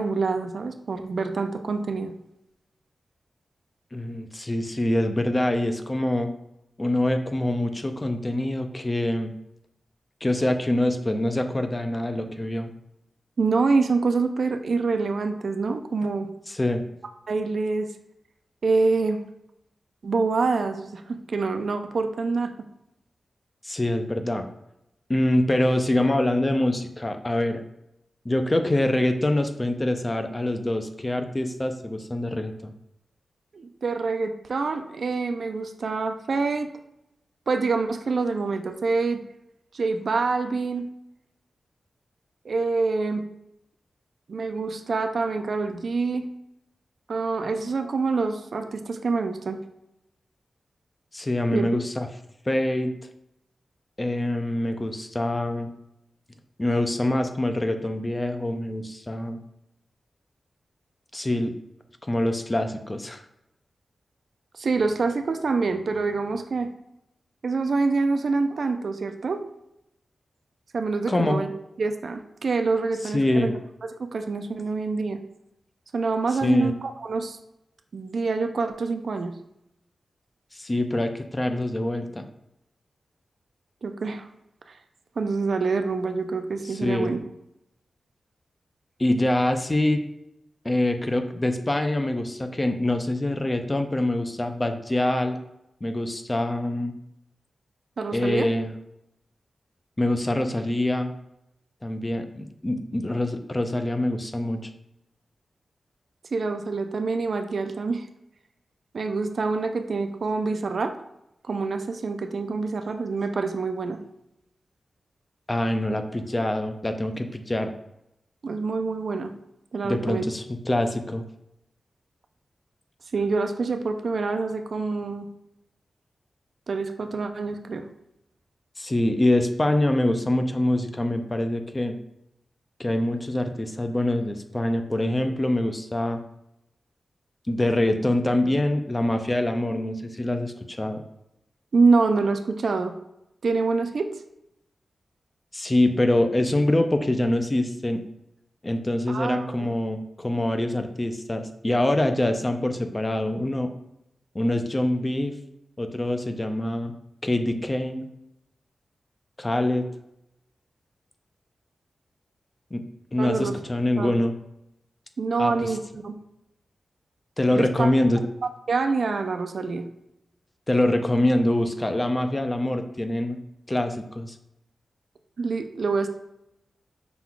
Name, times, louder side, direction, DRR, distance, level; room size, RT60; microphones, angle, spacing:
voice 1, 0.0-2.1 13.4-16.3 17.3-17.9 18.6-19.2 20.0-22.5 33.5-36.7 37.5-39.2 39.7-40.9 42.5-43.3 44.3-46.2 47.1-49.6 51.5-51.7 64.5-66.7 67.4-69.4 70.7-71.5 71.8-73.5 74.0-75.2 75.9-77.4 77.9-79.3 83.8-84.3 85.2-87.2 98.0-98.5 106.3-108.1 108.9-110.9 111.4-114.0 118.4-119.3 119.7-120.2 123.1-125.3 126.7-127.8 141.7-142.9 143.4-144.1 149.1-149.7 163.2-163.6 164.0-164.2 165.2-166.2 167.5-167.9 168.7-169.9 175.4-176.1, right 4 dB, 60° right, 7 dB, 0.4 m, -26 dB
voice 2, 3.9-6.3 6.8-9.3 10.2-12.7 16.5-16.8 23.6-24.5 25.1-27.6 28.2-32.7 51.1-52.1 52.5-52.9 54.0-55.7 56.6-59.4 61.1-61.5 62.0-63.2 71.1-71.4 73.0-73.5 76.4-76.7 80.5-82.2 86.6-87.2 89.0-90.0 90.6-95.4 95.8-96.9 98.1-98.7 100.0-101.1 101.8-104.7 115.5-117.7 119.8-121.2 128.8-132.0 132.8-136.2 137.5-141.0 145.5-148.0 148.6-153.7 154.3-155.4 155.8-156.9 157.2-158.1 159.4-159.9 162.7-162.8 163.1-164.3 165.4-165.7 167.4-168.2 170.7-173.4 173.7-174.4, left 1 dB, 20° left, 7 dB, 0.4 m, -25 dB
5.9 x 2.3 x 3.7 m, 0.83 s
wide cardioid pair, 115°, 0 cm